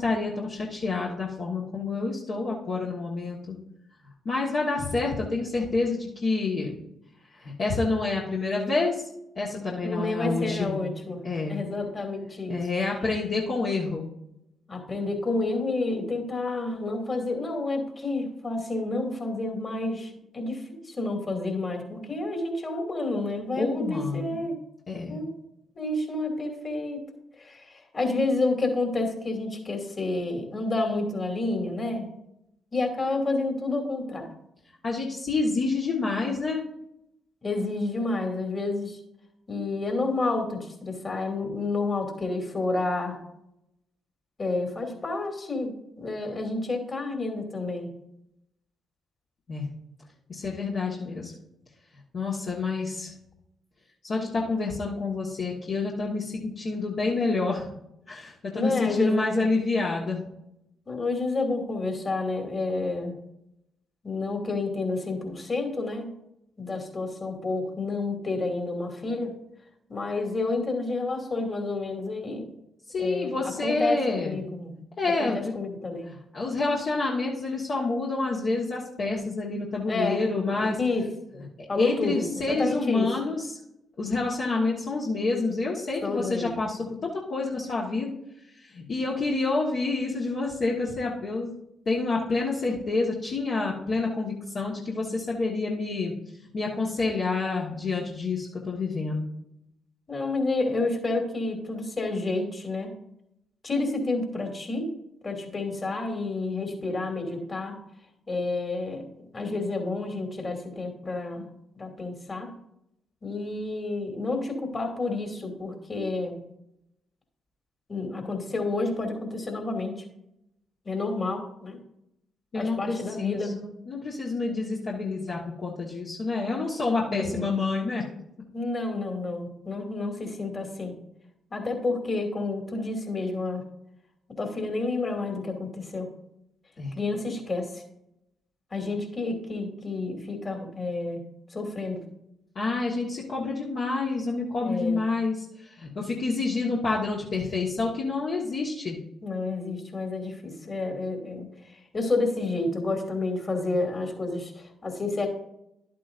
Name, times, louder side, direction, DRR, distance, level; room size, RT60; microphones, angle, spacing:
voice 1, 0.0-3.5 4.2-6.8 7.3-9.1 9.3-10.9 11.2-11.6 12.5-14.1 23.6-24.5 24.9-25.2 34.8-36.6 49.5-49.7 50.3-51.3 52.1-53.1 54.0-57.6 58.1-60.2 72.9-74.4 75.0-75.5 76.3-80.7 81.8-83.6 84.0-88.1 88.7-91.5 91.8-96.1 96.5-99.2 122.5-128.0 136.8-137.0 142.5-149.0, left 3 dB, 55° left, -4 dB, 1.7 m, -28 dB
voice 2, 9.8-11.2 11.5-12.6 14.7-24.5 25.1-25.3 25.8-27.0 27.4-32.0 32.7-34.3 37.4-39.0 39.5-43.2 44.4-47.9 58.5-59.5 60.9-63.2 64.0-66.1 66.6-69.3 69.9-72.5 73.0-74.7 75.0-76.1 79.8-80.3 80.6-81.1 81.3-83.1 86.0-86.5 100.1-102.9 103.6-104.9 105.2-107.8 108.3-109.0 109.3-111.5 111.8-112.5 113.2-116.4 117.9-119.9 120.8-121.8 122.5-123.5 127.1-127.6 128.5-130.9 131.5-133.6 134.4-136.1 136.9-137.8 138.7-141.2 141.5-142.0 144.6-145.0 149.2-155.3, left 3 dB, 40° left, 3 dB, 2.6 m, -30 dB
11.5 x 8.3 x 2.6 m, 0.81 s
hypercardioid pair, 45°, 0 cm